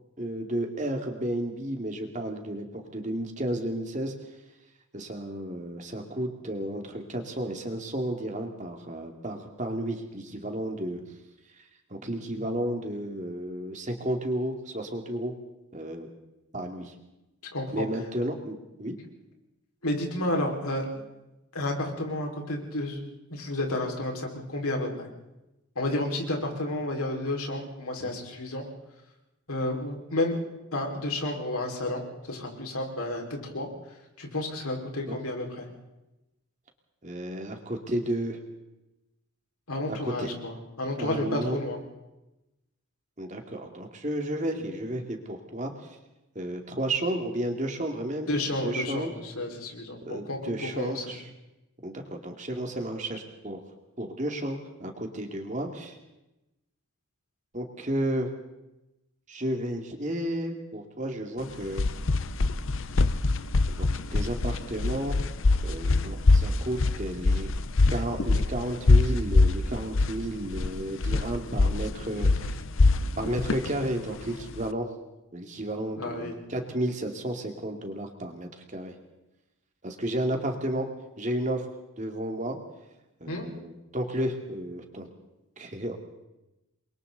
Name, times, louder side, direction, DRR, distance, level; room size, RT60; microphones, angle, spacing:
voice 1, 0.2-4.1 4.9-11.0 11.9-15.3 15.7-16.1 16.5-16.9 17.7-18.9 35.1-35.2 37.0-38.4 39.9-40.3 41.0-41.6 43.2-45.9 46.3-48.3 48.6-49.1 50.1-51.3 51.8-53.6 54.0-56.0 57.5-58.3 59.3-61.9 63.8-65.2 65.6-67.5 67.9-72.6 73.2-74.9 75.3-79.0 79.8-80.9 81.2-81.7 82.0-82.6 83.2-85.1 85.6-86.0, right 1 dB, 35° right, 3 dB, 2.5 m, -32 dB
voice 2, 17.5-17.8 19.8-21.0 21.5-23.0 23.3-25.1 25.7-28.6 29.5-30.4 30.7-32.0 32.3-33.7 34.2-35.7 39.7-41.8 48.3-51.1 76.0-76.3 83.3-83.4, left 1 dB, 90° left, 1 dB, 5.1 m, -31 dB
sound 1, 61.4-74.7, left 3 dB, 60° left, 0.7 m, -24 dB
29.0 x 23.0 x 4.1 m, 0.96 s
head